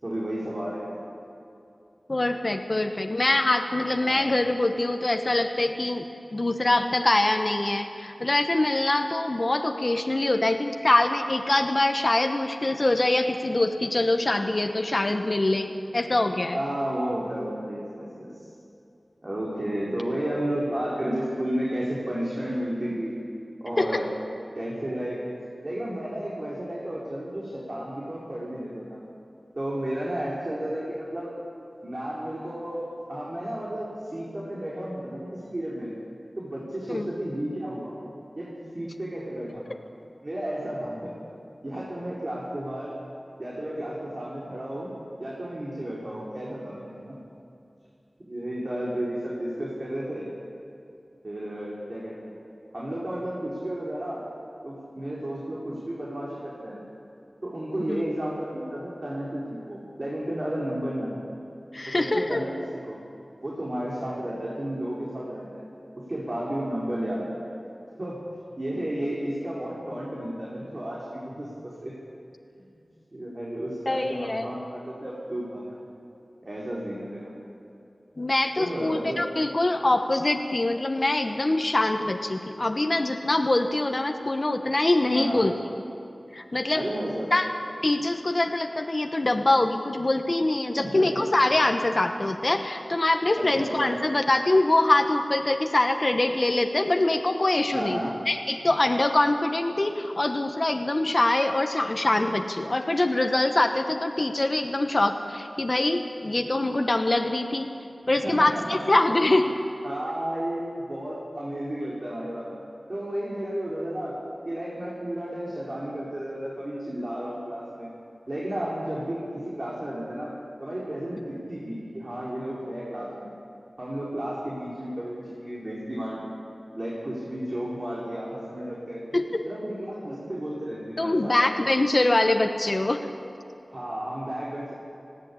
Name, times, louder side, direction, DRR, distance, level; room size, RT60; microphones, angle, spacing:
voice 1, 0.0-1.0 3.9-4.3 16.5-18.5 19.2-23.2 23.6-24.1 24.5-25.3 25.6-29.0 29.6-31.3 31.8-35.9 36.4-37.9 38.3-38.5 38.7-39.8 40.2-41.1 41.6-42.9 43.4-44.9 45.2-47.1 48.2-50.3 51.2-52.3 52.7-54.2 54.6-56.8 57.4-61.2 61.9-63.0 63.4-65.6 65.9-67.4 68.0-68.2 68.6-71.9 73.1-75.7 76.4-77.3 78.6-79.2 85.1-85.4 86.7-87.3 90.8-91.2 93.4-93.9 97.7-98.1 108.2-108.8 109.8-112.5 112.9-114.1 114.4-117.9 118.3-120.3 120.6-123.3 123.8-126.3 126.7-129.0 129.4-131.7 133.7-134.7, right 1 dB, 45° right, -6 dB, 4.3 m, -32 dB
voice 2, 2.1-16.6 23.8-24.0 36.9-37.1 57.9-58.1 61.7-62.4 73.9-74.5 78.2-85.5 86.3-86.9 87.3-87.5 87.8-98.0 98.3-107.7 108.1-109.5 129.1-129.4 131.0-133.1, left 2 dB, 45° left, 5 dB, 1.1 m, -24 dB
19.5 x 16.0 x 8.6 m, 2.6 s
wide cardioid pair, 65°, 0 cm